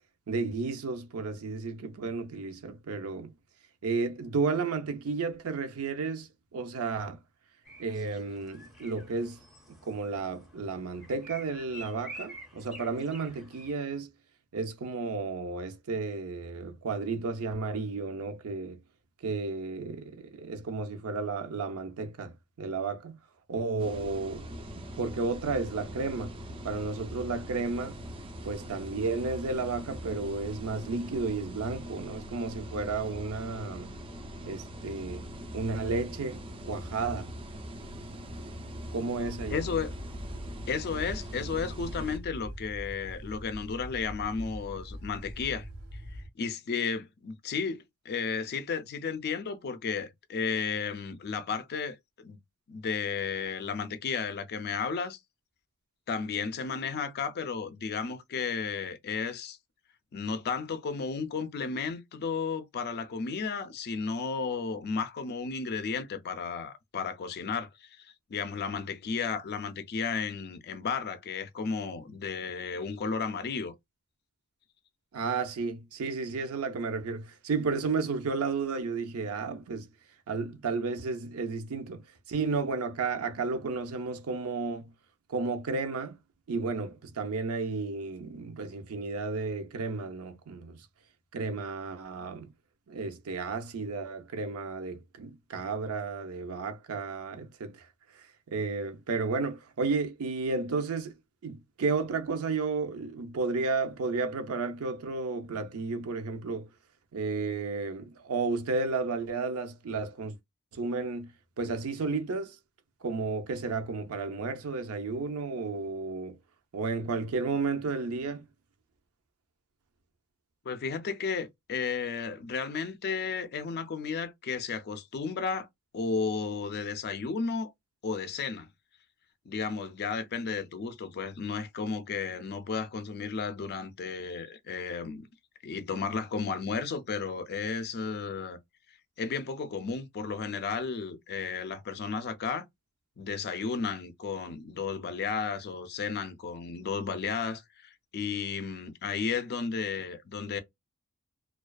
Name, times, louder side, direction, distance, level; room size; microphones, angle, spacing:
voice 1, 0.3-3.3 3.8-7.2 7.8-9.4 9.9-14.1 14.5-18.8 19.2-23.2 23.5-26.3 26.6-28.0 28.4-33.9 34.4-35.3 35.5-37.3 38.9-39.6 75.1-79.9 80.3-82.0 82.3-84.9 85.3-86.2 86.5-90.9 91.3-92.5 92.9-97.9 98.1-101.2 101.4-106.7 107.1-110.4 110.7-111.3 111.6-112.6 113.0-116.4 116.7-118.5, right 4 dB, 70° right, 0.5 m, -32 dB
sound 1, 7.7-13.7, equal, ahead, 0.7 m, -48 dB
sound 2, 23.8-42.2, equal, 25° right, 0.3 m, -42 dB
sound 3, 37.8-46.3, equal, 90° right, 0.9 m, -43 dB
voice 2, 39.5-39.9 40.7-45.7 45.9-46.0 46.4-52.0 52.2-52.4 52.7-55.2 56.1-59.6 60.1-73.7 120.7-125.7 125.9-127.7 128.0-128.7 129.5-135.3 135.6-138.6 139.2-142.6 143.2-150.6, left 5 dB, 45° left, 0.4 m, -33 dB
2.4 x 2.2 x 2.2 m
head